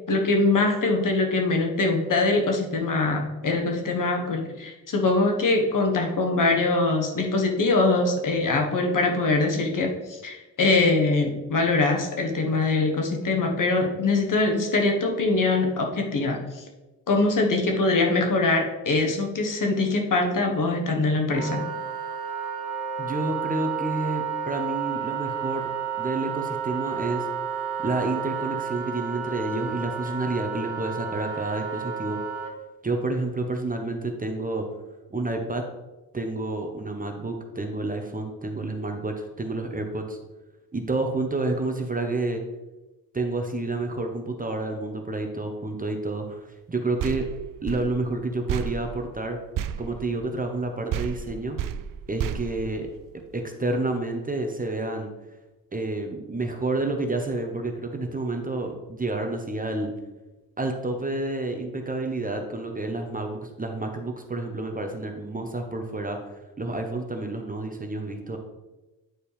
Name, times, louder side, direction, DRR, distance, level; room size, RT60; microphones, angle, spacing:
voice 1, 0.1-16.6 17.1-21.6, left 3 dB, 50° left, 2 dB, 1.5 m, -23 dB
Wind instrument woodwind instrument, 21.3-32.5, right 7 dB, 70° right, 1.4 m, -31 dB
voice 2, 23.0-25.7 26.0-27.3 27.8-32.2 32.8-34.7 35.1-35.6 36.1-40.2 40.7-42.4 43.1-46.4 46.7-47.3 47.6-49.4 49.8-51.6 52.1-52.9 53.3-55.1 55.7-59.9 60.6-68.4, right 2 dB, 20° right, 4 dB, 1.0 m, -29 dB
sound 1, 47.0-50.6 50.9-53.4, right 9 dB, 55° right, 0.5 m, -33 dB
9.4 x 4.3 x 3.4 m, 1.1 s
supercardioid pair, 65°, 41 cm